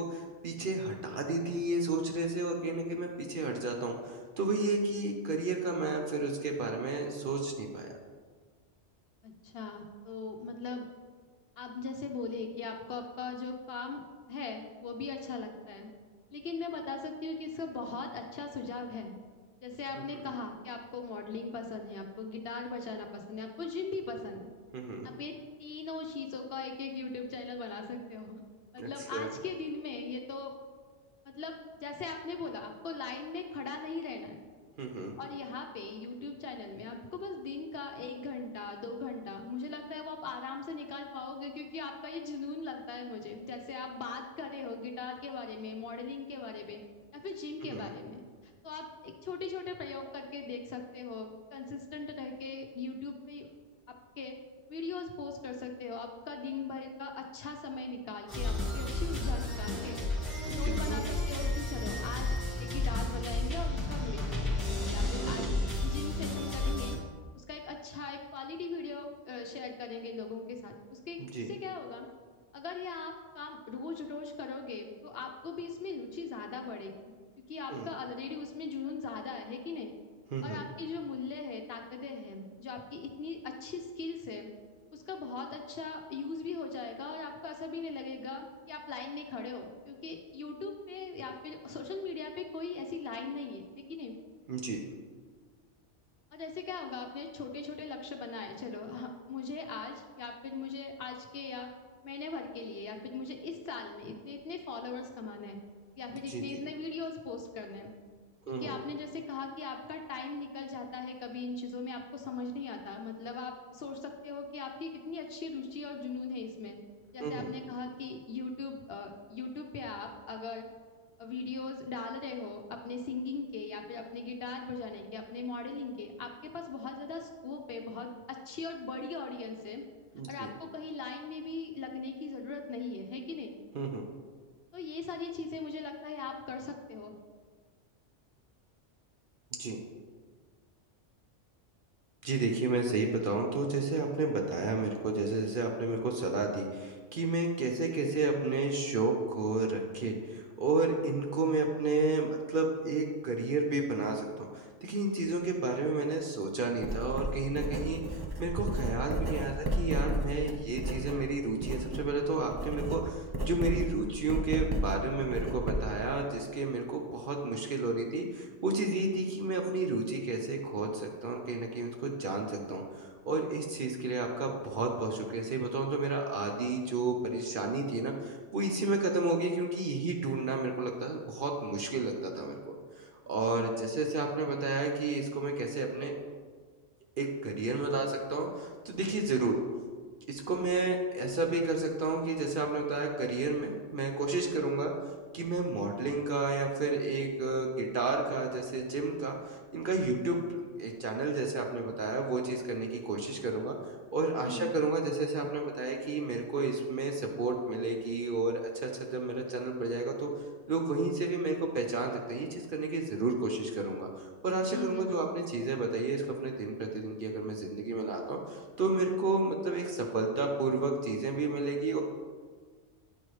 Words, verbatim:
पीछे हटा दी थी ये सोचने से और कहीं न कहीं मैं पीछे हट जाता हूँ। तो वही है कि करियर का मैं फिर उसके बारे में सोच नहीं पाया। अच्छा, तो मतलब आप जैसे बोले कि आपको आपका जो काम है, वो भी अच्छा लगता है। लेकिन मैं बता सकती हूँ कि इसका बहुत अच्छा सुझाव है। जैसे आपने हुँ, कहा कि आपको मॉडलिंग पसंद है, आपको गिटार बजाना पसंद है, आपको जिम भी पसंद है। हुँ, आप हुँ। ये तीनों चीज़ों का एक-एक यूट्यूब चैनल बना सकते हो। मतलब अच्छा। आज के दिन में ये तो मतलब जैसे आपने बोला आपको लाइन में खड़ा नहीं रहना है। हुँ, और हुँ। यहाँ पे यूट्यूब चैनल में आपको बस दिन का एक घंटा, दो घंटा मुझे लगता है वो आप आराम से निकाल पाओगे क्योंकि आपका ये जुनून लगता है मुझे। जैसे आप बात कर रहे हो गिटार के बारे में, मॉडलिंग के बारे में या फिर जिम हुँ, के बारे में। हुँ। तो आप एक छोटे-छोटे प्रयोग करके देख सकते हो, कंसिस्टेंट रह के यूट्यूब पे आपके वीडियोज़ पोस्ट कर सकते हो। आपका दिन भर का अच्छा समय निकाल के, आपकी अच्छी ऊर्जा निकाल के रोज़ बना सकते हो कि चलो आज एक गिटार बजाएँगे और उसका वीडियो बनाएँगे या फिर आज जिम सेशन करेंगे, उसका एक अच्छा एक क्वालिटी वीडियो अ, शेयर करेंगे लोगों के साथ। उसके जी। इससे क्या होगा, अगर ये आप काम रोज़-रोज़ करोगे, तो आपको भी इसमें रुचि ज़्यादा बढ़ेगी क्योंकि आपका हुँ। ऑलरेडी उसमें जुनून ज़्यादा है, है कि नहीं? हुँ, और आपकी जो हुँ। मूल्य है, ताकतें हैं, जो आपकी इतनी अच्छी स्किल्स है, उसका बहुत अच्छा यूज़ भी हो जाएगा और आपको ऐसा भी नहीं लगेगा कि आप लाइन में खड़े हो क्योंकि यूट्यूब पे या फिर सोशल मीडिया पे कोई ऐसी लाइन नहीं है, है कि नहीं? जी। और ऐसे क्या होगा आपने छोटे-छोटे लक्ष्य बनाए चलो हाँ, मुझे आज या फिर मुझे आज के या महीने भर के लिए या फिर मुझे इस साल में इतने-इतने फॉलोवर्स कमाने हैं या फिर जी, जी। इतने-इतने वीडियोज़ पोस्ट करने हैं। हुँ, क्योंकि आपने हुँ। जैसे कहा कि आपका टाइम निकल जाता है कभी इन चीज़ों में आपको समझ नहीं आता। मतलब आप सोच सकते हो कि आपकी कितनी अच्छी रुचि और जुनून है इसमें। हुँ, जैसे आपने हुँ। कहा कि यूट्यूब अ, यूट्यूब पे आप अगर वीडियोज़ डाल रहे हो अपने सिंगिंग के या फिर अपने गिटार बजाने के, अपने मॉडलिंग के, आपके पास बहुत ज़्यादा स्कोप है, बहुत अच्छी और बड़ी ऑडियंस है और जी। आपको कहीं लाइन में भी लगने की ज़रूरत नहीं है, है कि नहीं? हुँ, हुँ। तो ये सारी चीज़ें मुझे लगता है आप कर सकते हो। जी। जी, देखिए मैं सही बताऊँ तो जैसे आपने बताया मेरे को जैसे-जैसे आपने मेरे को सलाह दी कि मैं कैसे-कैसे अपने शौक को रखे और इनको मैं अपने मतलब एक करियर भी बना सकता हूँ। देखिए इन चीज़ों के बारे में मैंने सोचा नहीं था और कहीं न कहीं मेरे को ख़्याल भी नहीं आया था कि यार मैं ये चीज़ें मेरी रुचि है। सबसे पहले तो आपने मेरे को जो मेरी रुचियों के बारे में मेरे को बताया जिसके मेरे को बहुत मुश्किल हो रही थी, वो चीज़ ये थी कि मैं अपनी रुचि कैसे खोज सकता हूँ, कहीं न कहीं उसको जान सकता हूँ। और इस चीज़ के लिए आपका बहुत-बहुत शुक्रिया। सही बताऊँ तो मेरा आधी जो परेशानी थी ना, वो इसी में ख़त्म हो गई क्योंकि यही ढूँढना मेरे को लगता था बहुत मुश्किल लगता था मेरे को। और जैसे-जैसे आपने बताया कि इसको मैं कैसे अपने एक करियर में बता सकता हूँ, तो देखिए ज़रूर, इसको मैं ऐसा भी कर सकता हूँ कि जैसे आपने बताया करियर में मैं कोशिश करूँगा कि मैं मॉडलिंग का या फिर एक गिटार का जैसे जिम का इनका यूट्यूब एक चैनल जैसे आपने बताया वो चीज़ करने की कोशिश करूँगा और आशा हुँ। करूँगा जैसे-जैसे आपने बताया कि मेरे को इसमें सपोर्ट मिलेगी और अच्छा-अच्छा जब मेरा चैनल बढ़ जाएगा तो लोग वहीं से भी मेरे को पहचान सकते हैं। ये चीज़ करने की ज़रूर कोशिश करूँगा। और आशा हुँ, करूँगा हुँ। जो आपने चीज़ें बताई है इसको अपने दिन-प्रतिदिन की अगर मैं ज़िंदगी में लाता हूँ, तो मेरे को मतलब एक सफलतापूर्वक चीज़ें भी मिलेगी औ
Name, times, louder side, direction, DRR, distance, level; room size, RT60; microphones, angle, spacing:
voice 1, 0.0-7.9 24.7-25.1 28.8-29.3 34.8-35.1 47.7-47.9 60.5-61.0 65.2-65.5 71.2-71.5 77.7-77.9 80.3-80.6 94.5-94.8 106.3-106.6 108.5-108.7 117.2-117.5 130.2-130.5 133.7-134.0 139.5-139.8 142.2-186.1 187.2-189.6 190.3-194.9 195.3-210.3 210.7-222.0, right 3 dB, 55° right, 2 dB, 0.7 m, -32 dB
voice 2, 9.2-10.9 11.6-14.0 14.3-15.9 16.3-19.1 19.6-24.5 25.0-28.4 28.7-30.5 31.4-31.5 31.8-34.4 35.2-46.8 47.1-53.5 53.9-54.4 54.7-60.0 60.5-65.5 65.8-67.0 67.4-72.1 72.5-76.9 77.5-79.9 80.4-84.5 84.9-94.1 96.3-101.7 102.0-105.6 106.0-107.9 108.5-116.8 117.1-120.7 121.2-129.8 130.3-133.5 134.7-137.1 183.4-183.7 204.4-204.7 214.7-215.2, left 4 dB, 60° left, 4 dB, 0.8 m, -40 dB
sound 1, 58.3-67.0, left 2 dB, ahead, 2.0 m, -32 dB
Writing, 156.8-162.1 162.4-166.1, right 1 dB, 30° right, 0.4 m, -33 dB
9.7 x 4.3 x 3.1 m, 1.5 s
omnidirectional pair, 1.2 m